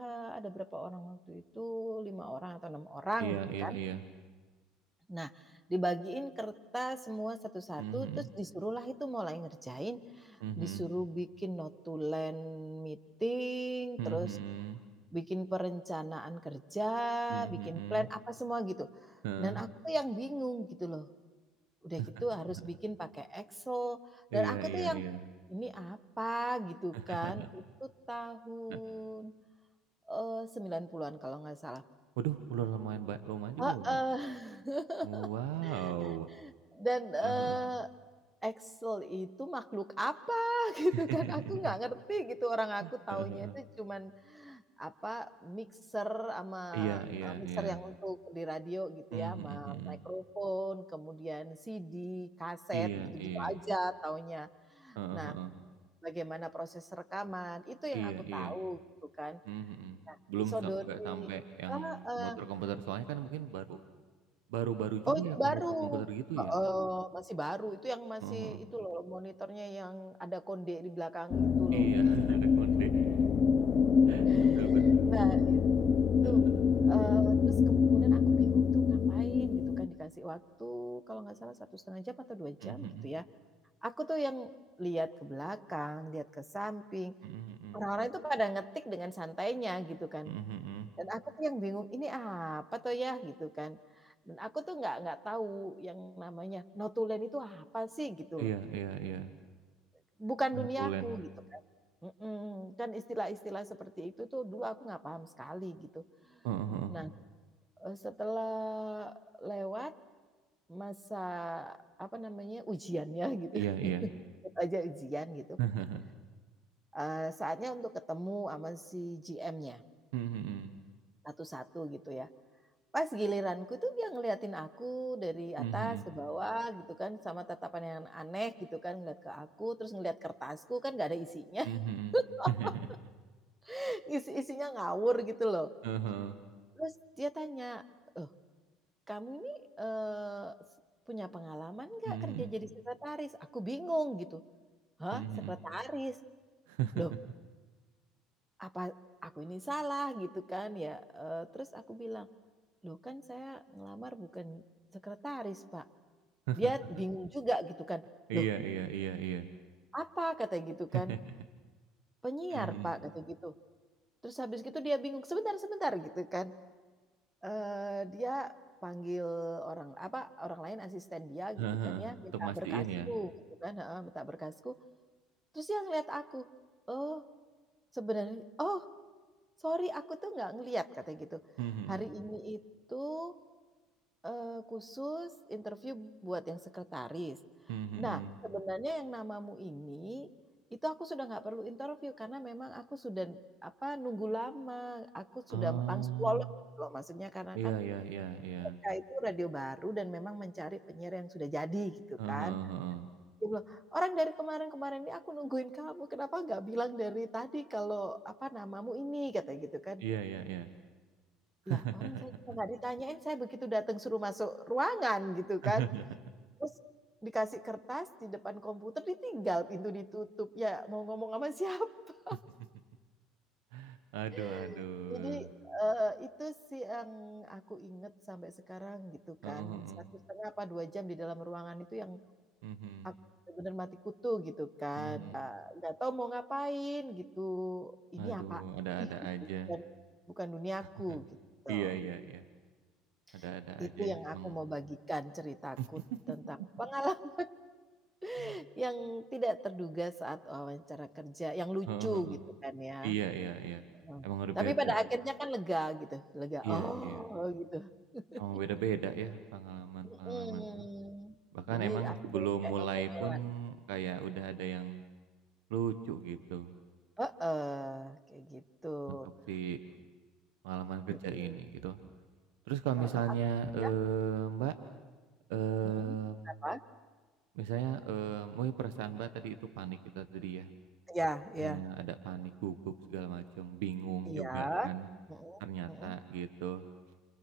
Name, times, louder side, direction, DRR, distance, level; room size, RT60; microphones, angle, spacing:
voice 1, 0.0-3.8 5.1-5.4 5.7-14.4 15.1-21.1 21.8-25.0 25.5-29.3 30.1-31.8 33.6-35.3 35.6-37.9 38.4-54.5 54.7-55.4 56.0-59.4 60.1-60.2 60.5-61.3 61.7-62.4 65.1-66.1 66.3-71.9 74.2-75.6 76.2-76.4 76.8-77.6 77.9-83.2 83.8-84.5 84.8-87.1 87.7-90.3 91.0-98.5 100.2-101.6 102.0-106.5 106.9-107.1 107.8-109.9 110.7-114.1 114.6-115.6 116.9-119.8 121.2-122.3 122.9-131.7 132.1-132.7 133.6-135.7 136.8-137.8 138.1-138.3 139.1-140.6 141.1-144.4 145.0-146.2 146.9-147.1 148.6-148.9 149.2-152.3 152.8-154.6 155.0-155.9 156.6-158.1 158.3-158.5 159.9-161.1 162.2-163.6 164.2-166.5 167.4-168.5 168.8-173.3 173.6-174.8 175.5-176.5 176.9-177.3 177.9-178.9 179.6-181.4 181.9-182.6 182.9-183.3 184.2-187.4 187.7-190.3 190.7-196.4 196.8-197.8 198.6-202.6 203.4-210.0 211.7-215.9 216.6-216.7 217.2-221.9 222.3-222.4 224.3-224.8 225.1-229.8 230.3-232.2 233.0-233.1 233.5-238.6 239.0-239.1 239.7-239.9 240.4-241.3 241.6-241.9 243.3-243.4 243.8-246.0 246.3-247.5 248.2-253.1 254.0-254.3 254.5-258.4 260.0-261.4 261.7-262.5 263.1-263.4 267.2-269.3 271.1-271.6 273.0-273.2 273.8-273.9 275.8-276.1 276.4-276.8 281.1-281.8 284.3-284.9 285.3-285.6 285.9-286.1, right 1 dB, 10° right, 13 dB, 1.6 m, -38 dB
voice 2, 3.2-4.0 7.8-8.3 10.4-10.8 14.0-14.8 17.3-18.1 19.2-19.6 22.0-22.1 24.3-25.2 26.9-27.5 28.7-28.8 32.2-34.0 35.0-36.3 37.2-37.6 41.2-41.8 42.8-43.5 46.7-47.8 49.1-50.0 52.7-53.5 54.9-55.5 57.9-58.6 59.4-60.0 60.3-63.8 64.5-66.5 68.2-68.6 71.7-72.9 74.1-74.3 74.6-74.8 76.2-76.5 82.6-83.1 87.2-87.8 90.2-90.9 98.4-99.3 100.5-101.2 106.4-106.9 113.5-114.1 115.6-116.1 120.1-120.7 125.6-126.0 131.6-132.1 132.5-132.7 135.8-136.4 142.0-142.5 145.1-145.5 146.7-147.0 156.5-156.6 158.3-159.5 160.9-161.2 162.5-162.9 171.6-173.1 181.6-182.0 187.7-188.3 195.5-196.5 197.5-198.8 202.2-203.1 210.0-210.7 211.7-212.2 215.6-216.0 223.7-225.5 229.4-230.1 232.6-233.1 235.0-235.4 238.2-239.7 240.9-241.2 241.7-242.5 243.3-244.5 245.8-245.9 248.4-248.6 251.9-252.4 253.0-253.8 254.2-254.9 256.6-257.2 258.3-260.9 261.5-265.0 265.7-266.7 269.1-269.2 269.5-269.8 270.6-272.0 272.7-274.7 275.5-276.5 277.5-280.7 281.6-285.1 285.6-286.9, right 10 dB, 85° right, 12 dB, 1.3 m, -37 dB
sound 1, 71.3-79.9, left 6 dB, 40° left, 1.2 m, -26 dB
28.5 x 27.5 x 6.3 m, 1.3 s
supercardioid pair, 100°, 0 cm